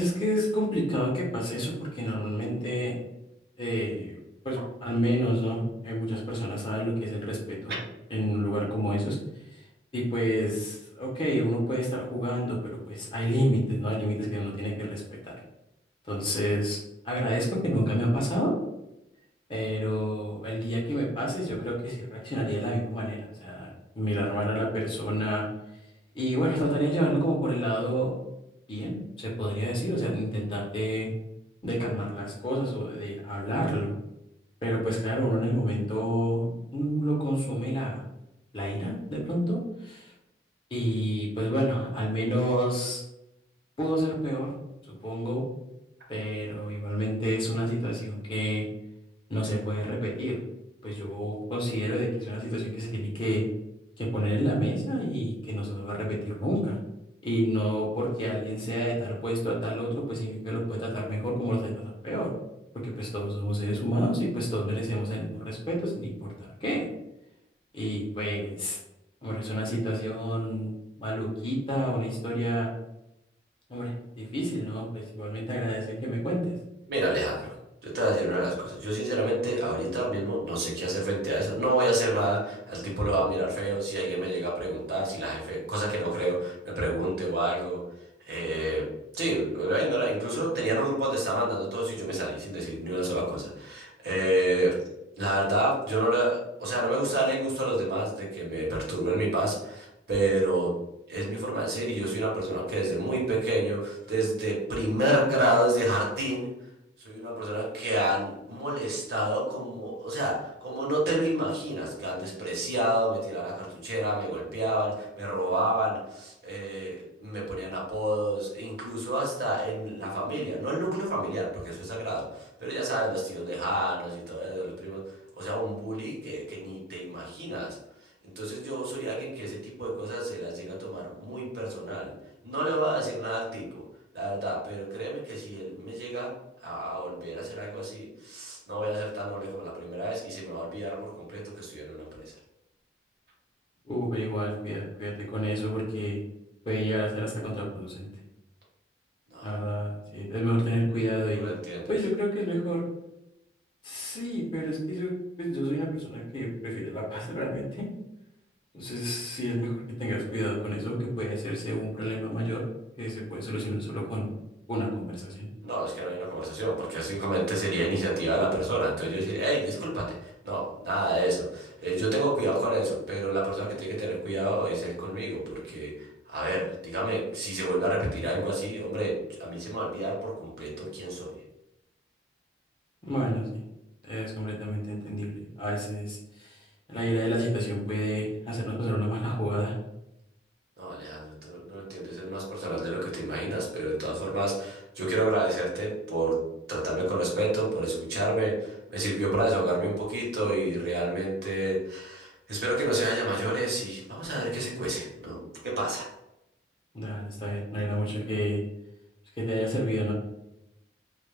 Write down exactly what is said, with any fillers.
Es que es complicado que pase eso porque normalmente, eh, pues al menos, ¿no? Eh, muchas personas saben lo que es el respeto en un lugar como esos. Y pues, ok, uno puede estar jugando, pero pues hay límites, ¿no? Hay límites que uno tiene que respetar. Entonces, agradezco que nunca me ha pasado, pero el día que me pase, yo creo que sí reaccionaría de la misma manera. O sea, mirar mal a la persona y bueno, trataría de llevarlo como por el lado bien, se podría decir, o sea, de intentar de, de calmar las cosas o de hablarlo. Pero pues claro, uno en el momento mm, lo consume la, la ira de pronto. Y pues bueno, al menos pudo ser peor, supongo, pero igualmente es una situación que no se puede repetir. Pues yo considero de que es una situación que se tiene que, que poner en la mesa y que no se va a repetir nunca. Y no porque alguien sea de tal puesto a tal otro, pues significa que lo puede tratar mejor como lo puede tratar peor. Porque pues todos somos seres humanos y pues todos merecemos el mismo respeto sin importar qué. Y pues, bueno, es una situación maluquita, una historia, hombre, difícil, ¿no? Pues igualmente agradecer que me cuentes. Mira, Alejandro, yo te voy a decir una de las cosas. Yo sinceramente ahorita mismo no sé qué hacer frente a eso. No voy a hacer nada. Al tipo lo va a mirar feo. Si alguien me llega a preguntar, si la jefe, cosa que no creo, me pregunte o algo. Eh, sí, lo voy a ignorar. Incluso tenían un grupo donde estaban mandando todos y yo me salí sin decir ni una sola cosa. Eh, la verdad, yo no le, o sea, no me gusta darle gusto a los demás de que me perturben mi paz, pero es mi forma de ser y yo soy una persona que desde muy pequeño, desde primer grado, desde jardín, soy una persona que han molestado como, o sea, como no te lo imaginas, que han despreciado, me tiraban la cartuchera, me golpeaban, me robaban, eh, me ponían apodos, e incluso hasta en la familia, no el núcleo familiar, porque eso es sagrado, pero ya sabes, los tíos lejanos y todo eso, los primos, o sea, un bully que, que ni te imaginas. Entonces yo soy alguien que ese tipo de cosas se las llega a tomar muy personal. No le voy a decir nada al tipo, la verdad, pero créeme que si él me llega a volver a hacer algo así, no voy a ser tan noble como la primera vez y se me va a olvidar por completo que estoy en una empresa. Uh, pero igual, cuídate, cuídate con eso porque puede llegar a ser hasta contraproducente. La No, verdad, sí, es mejor tener cuidado tú lo y pues yo entiendes. creo que es mejor, sí, pero es que yo, pues, yo soy una persona que prefiere la paz realmente. Entonces, sí es mejor que tengas cuidado con eso, que puede hacerse un problema mayor que se puede solucionar solo con una conversación. No, es que no hay una conversación, porque básicamente sería iniciativa de la persona. Entonces yo diría, hey, discúlpate. No, nada de eso. Eh, yo tengo cuidado con eso, pero la persona que tiene que tener cuidado es él conmigo, porque, a ver, dígame, si se vuelve a repetir algo así, hombre, a mí se me va a olvidar por completo quién soy. Bueno, sí, es completamente entendible. A veces la ira de la situación puede hacernos pasar una mala jugada. No, Alejandro, tú no, no lo entiendes, es más personal de lo que te imaginas, pero de todas formas, yo quiero agradecerte por tratarme con respeto, por escucharme. Me sirvió para desahogarme un poquito y realmente espero que no se haya mayores y vamos a ver qué se cuece, ¿no? ¿Qué pasa? Dale, está bien, me alegra mucho que, que te haya servido, ¿no?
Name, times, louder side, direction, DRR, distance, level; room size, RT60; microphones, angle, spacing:
voice 1, 0.0-2.9 3.6-4.2 4.4-7.7 8.1-9.2 9.5-9.6 9.9-15.3 16.1-16.8 17.0-18.5 19.5-25.4 26.1-28.2 28.7-31.1 31.6-33.9 34.6-38.0 38.5-40.1 40.7-43.0 43.8-44.5 45.0-45.5 46.1-48.7 49.3-50.4 50.8-53.4 54.0-56.8 57.2-62.3 62.8-66.9 67.7-68.8 69.2-72.7 73.7-76.6 143.9-146.2 146.7-148.1 149.4-151.5 151.9-152.8 153.8-155.1 155.4-157.9 158.7-162.6 163.0-164.3 164.7-165.5 183.0-183.6 184.0-186.6 186.9-189.7 206.9-208.6 209.4-210.1, equal, 30° left, -2 dB, 0.6 m, -29 dB
voice 2, 76.9-77.5 77.8-87.8 88.2-88.9 89.1-94.7 95.2-100.7 101.1-106.5 107.0-125.0 125.4-127.8 128.4-132.1 132.4-133.8 134.1-136.3 136.6-142.1 149.3-149.5 151.3-151.9 165.6-179.1 179.4-181.3 190.8-196.4 196.7-205.4 205.6-206.1, right 1 dB, 60° right, -3 dB, 0.8 m, -29 dB
2.3 x 2.0 x 3.1 m, 0.85 s
head